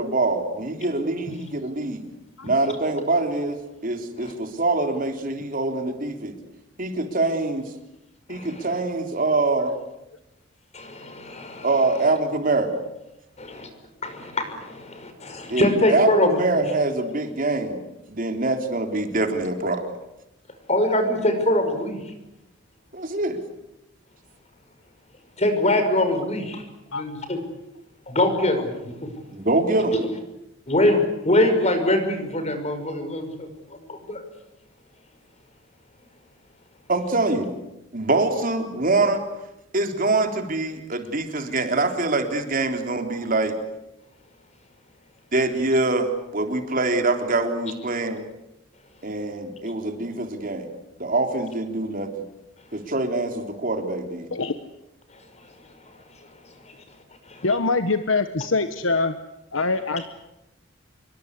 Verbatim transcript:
the ball. When he get a lead, he get a lead. Now the thing about it is, is, is for Saleh to make sure he holding the defense. He contains, he contains uh, uh, Alvin Kamara. If Alvin Kamara has a big game, then that's going to be definitely a problem. All they got to do is take Furrow off his leash. That's it. Take Wagner off his leash. Go get him. Go get him. Wave, wave like red meat for that motherfucker. I'm telling you, Bosa, Warner, it's going to be a defense game. And I feel like this game is going to be like that year where we played, I forgot who was playing, and it was a defensive game. The offense didn't do nothing because Trey Lance was the quarterback then. Y'all might get past the Saints, Sean. I, I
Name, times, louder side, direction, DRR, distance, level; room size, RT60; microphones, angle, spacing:
voice 1, 0.0-2.0 2.4-6.3 6.8-7.7 8.3-9.8 11.6-12.8 15.5-17.8 18.1-19.9 22.9-23.4 29.3-30.0 36.9-37.5 37.9-39.2 39.7-43.6 45.3-48.3 49.0-50.7 51.0-52.1 52.7-54.3, right 2 dB, 45° right, 5 dB, 3.7 m, -24 dB
voice 2, 10.7-11.7 13.4-13.7 14.0-16.3 20.7-22.0 25.4-26.6 26.9-27.4 28.1-28.7 30.7-33.5 33.9-34.2 57.3-57.4, left 1 dB, 35° left, 7 dB, 5.6 m, -23 dB
voice 3, 57.4-59.2 59.5-60.0, left 3 dB, 80° left, 10 dB, 1.3 m, -23 dB
27.0 x 23.0 x 8.3 m, 0.92 s
head